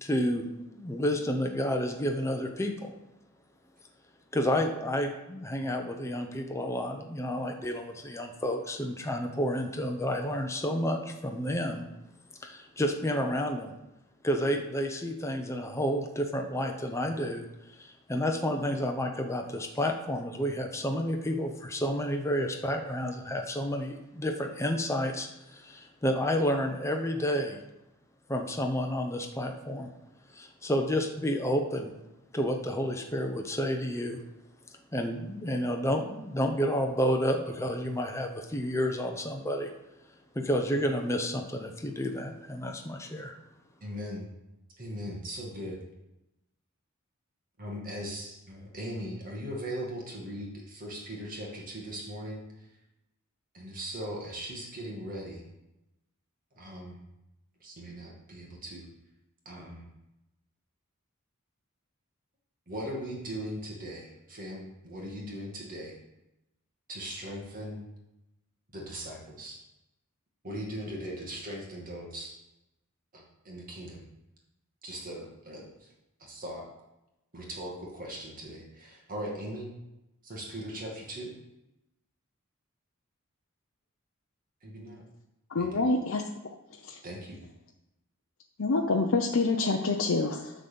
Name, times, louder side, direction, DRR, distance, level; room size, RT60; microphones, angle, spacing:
voice 1, 0.0-2.9 4.3-11.9 12.4-13.7 14.2-17.5 17.8-27.6 28.3-29.9 30.3-31.9 32.3-34.2 34.9-39.7 40.3-43.3, equal, 15° left, 3 dB, 0.8 m, -30 dB
voice 2, 43.8-44.3 44.8-45.8 47.6-52.7 53.5-55.5 56.6-57.0 57.6-58.8 59.5-59.9 62.7-66.0 66.9-67.9 68.7-69.6 70.4-72.4 73.1-74.0 74.8-75.9 76.2-76.7 77.3-79.7 80.2-81.3 84.6-85.0 85.6-85.8 87.0-87.4, equal, 40° right, -2 dB, 2.2 m, -39 dB
voice 3, 85.5-86.2 86.8-87.0 88.6-90.5, left 3 dB, 65° left, 2 dB, 0.7 m, -26 dB
9.6 x 4.0 x 7.0 m, 0.94 s
head